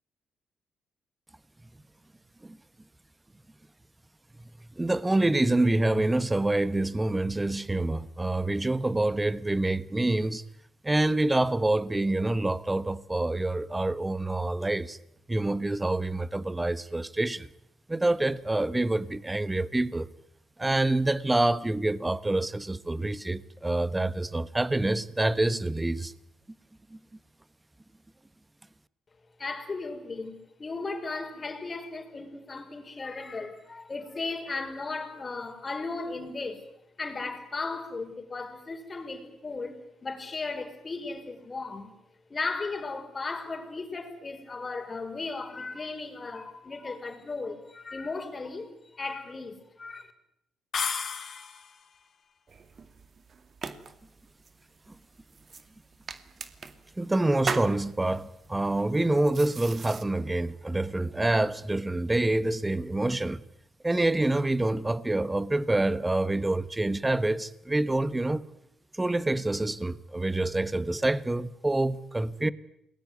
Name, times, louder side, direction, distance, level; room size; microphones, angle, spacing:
voice 1, 4.8-10.4 10.8-15.0 15.3-17.5 17.9-20.1 20.6-26.1 26.9-27.0 57.0-63.4 63.8-68.4 69.0-72.5, right 2 dB, 15° right, 1.2 m, -27 dB
voice 2, 29.4-36.7 37.0-41.9 42.3-50.1, left 3 dB, 30° left, 5.3 m, -36 dB
sound 1, 50.7-51.8, left 6 dB, 50° left, 3.4 m, -32 dB
sound 2, 52.5-60.0, right 5 dB, 45° right, 2.3 m, -40 dB
28.5 x 20.5 x 9.4 m
cardioid pair, 90°, 0 cm